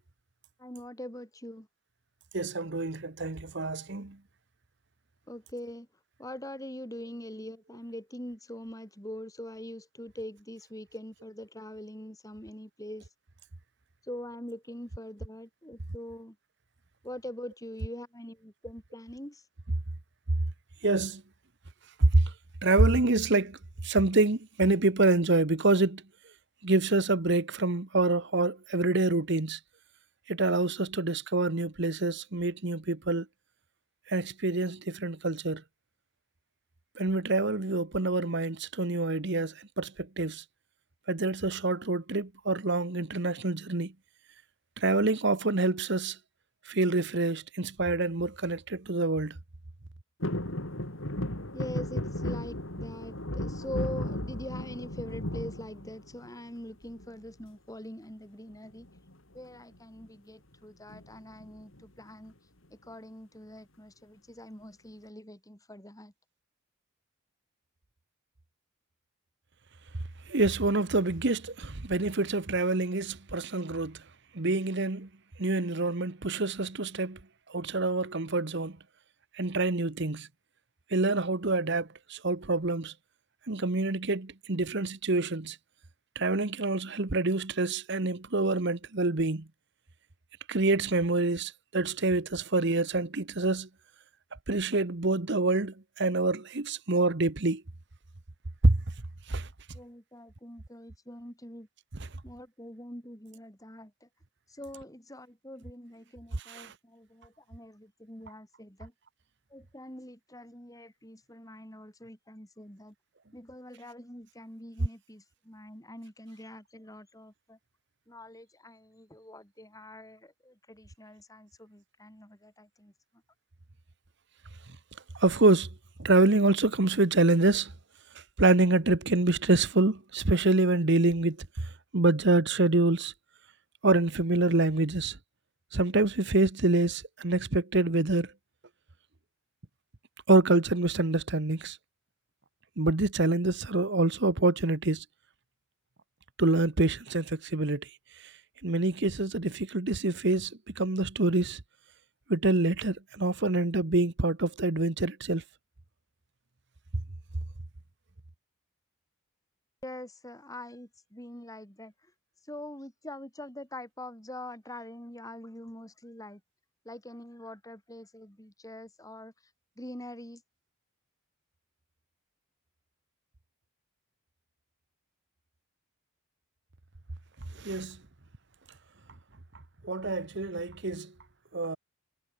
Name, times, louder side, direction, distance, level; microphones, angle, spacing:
voice 1, 0.6-1.7 5.3-5.9 6.2-13.1 14.0-16.4 17.0-19.4 31.0-31.1 51.5-58.9 59.3-62.3 62.7-66.1 99.7-101.7 102.2-104.1 104.5-108.9 109.5-112.9 113.3-117.6 118.1-122.9 159.8-161.9 162.5-166.4 166.8-169.3 169.8-170.4, left 1 dB, 15° left, 7.7 m, -44 dB
voice 2, 2.3-4.2 20.8-21.2 22.0-22.2 22.6-23.6 23.8-26.0 26.6-29.6 30.3-33.2 34.1-35.6 37.0-39.9 40.2-40.4 41.1-43.9 44.8-46.2 46.7-49.4 70.3-74.0 74.3-75.1 75.4-77.2 77.5-78.8 79.4-80.3 80.9-82.9 83.5-85.6 86.1-89.5 90.5-93.7 94.5-97.6 98.6-98.8 99.3-99.5 106.5-106.7 125.2-125.7 126.0-127.7 128.4-131.7 131.9-133.1 133.8-135.2 135.7-138.3 140.3-141.8 142.8-145.0 146.4-147.9 148.6-151.6 152.3-155.4 177.6-178.0 179.8-181.1 181.5-181.8, right 2 dB, 55° right, 1.2 m, -26 dB
sound 1, 50.2-56.4 56.8-57.4 58.7-59.1 59.4-59.5 59.7-60.1 60.9-61.8 62.3-62.4, left 1 dB, 65° left, 4.7 m, -35 dB
head